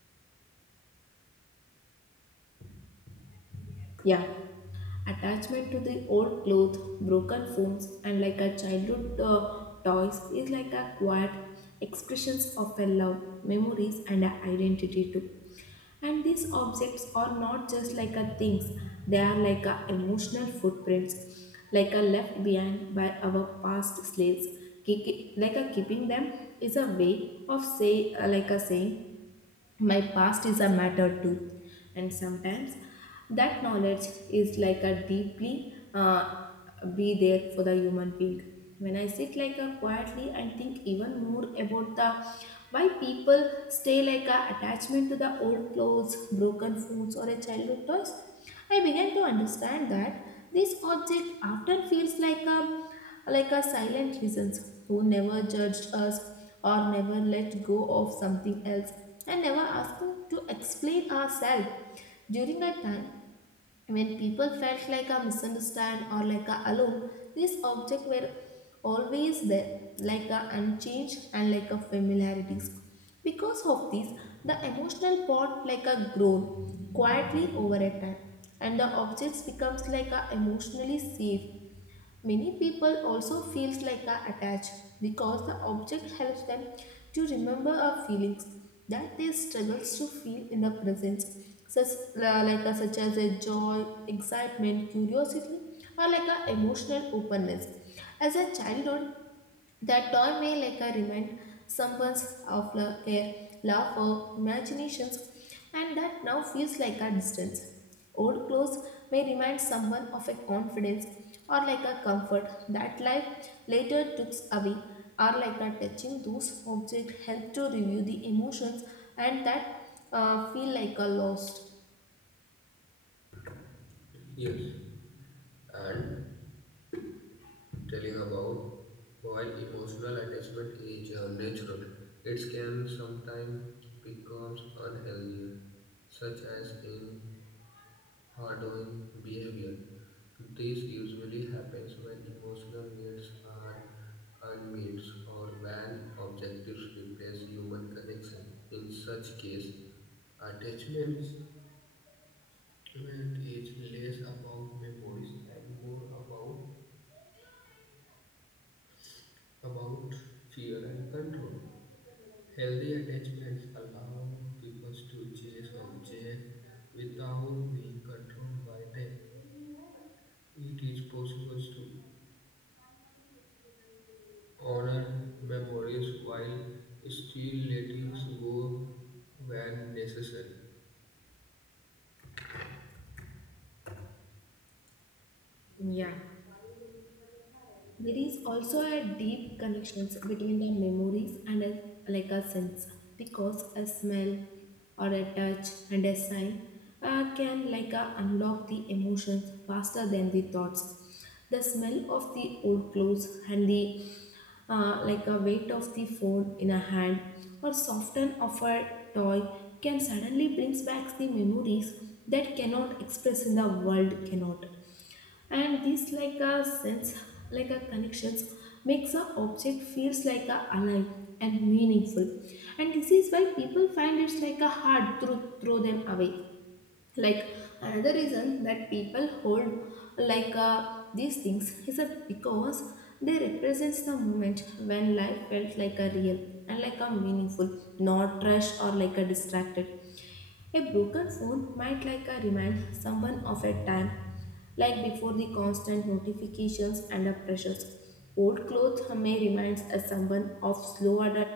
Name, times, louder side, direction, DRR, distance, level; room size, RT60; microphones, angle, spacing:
voice 1, 4.7-29.0 29.8-36.4 36.8-38.4 38.8-48.1 48.4-58.9 59.3-63.1 63.9-68.3 68.8-72.7 73.2-78.2 78.6-81.4 82.2-84.7 85.0-88.4 88.9-99.1 99.8-103.3 103.6-107.7 108.1-111.1 111.5-119.7 120.1-121.6 185.8-186.2 188.0-192.7 193.2-194.4 195.0-196.6 197.0-211.9 212.3-214.6 214.9-221.1 221.4-226.3 227.1-237.7 238.0-251.4, left 1 dB, 40° left, 6 dB, 1.5 m, -30 dB
voice 2, 123.3-126.6 126.9-127.0 127.4-128.6 129.2-131.9 132.2-133.6 133.9-135.6 136.1-148.4 148.7-150.0 150.4-151.9 152.2-152.3 152.9-156.6 157.1-158.2 158.9-159.3 159.6-170.1 170.5-172.3 172.8-180.5 182.2-183.3 183.9-184.0 185.7-186.1 186.5-188.2 190.2-190.3, equal, 85° left, 2 dB, 6.4 m, -41 dB
19.0 x 17.0 x 9.5 m, 1.0 s
head